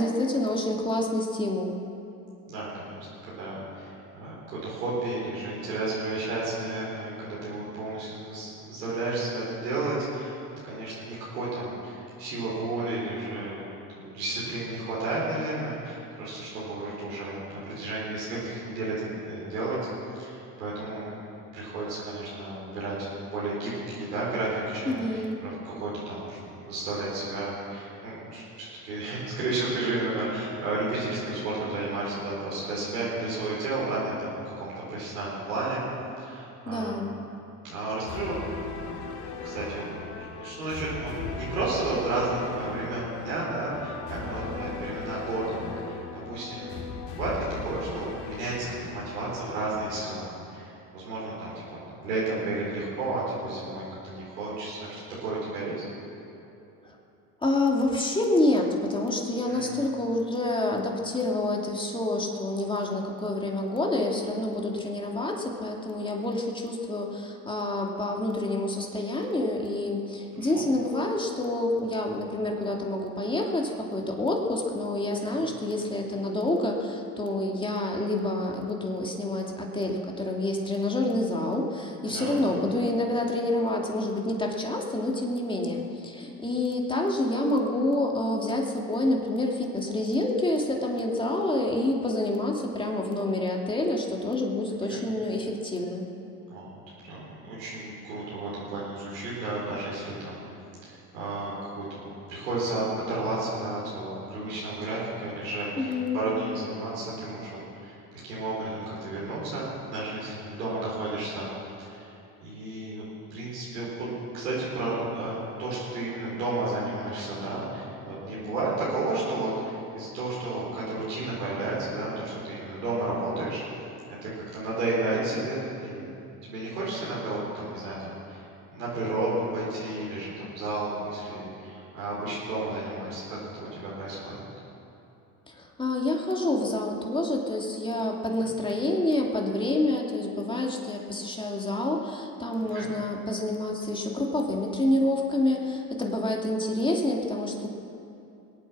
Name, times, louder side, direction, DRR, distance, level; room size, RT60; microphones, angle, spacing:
voice 1, 0.0-1.8 24.9-25.4 36.7-37.1 57.4-96.0 105.8-106.2 135.5-147.7, left 1 dB, 10° left, 0 dB, 2.5 m, -28 dB
voice 2, 2.5-10.4 10.7-13.7 14.0-19.8 20.2-21.1 21.5-35.8 36.2-37.0 37.6-38.9 39.4-39.8 40.2-46.0 46.3-46.8 47.0-55.8 59.4-59.7 70.3-70.7 75.3-75.4 82.0-82.5 94.9-95.1 96.5-96.7 97.0-100.4 100.8-107.5 107.8-107.9 108.2-111.5 111.8-112.1 112.4-113.0 113.3-114.1 114.3-123.6 124.1-126.1 126.4-128.4 128.7-134.4 138.4-138.5 142.7-142.9, right 2 dB, 90° right, -7 dB, 4.5 m, -32 dB
sound 1, 38.1-50.0, left 4 dB, 55° left, 2.6 m, -38 dB
22.0 x 8.7 x 7.1 m, 2.7 s
hypercardioid pair, 80°, 46 cm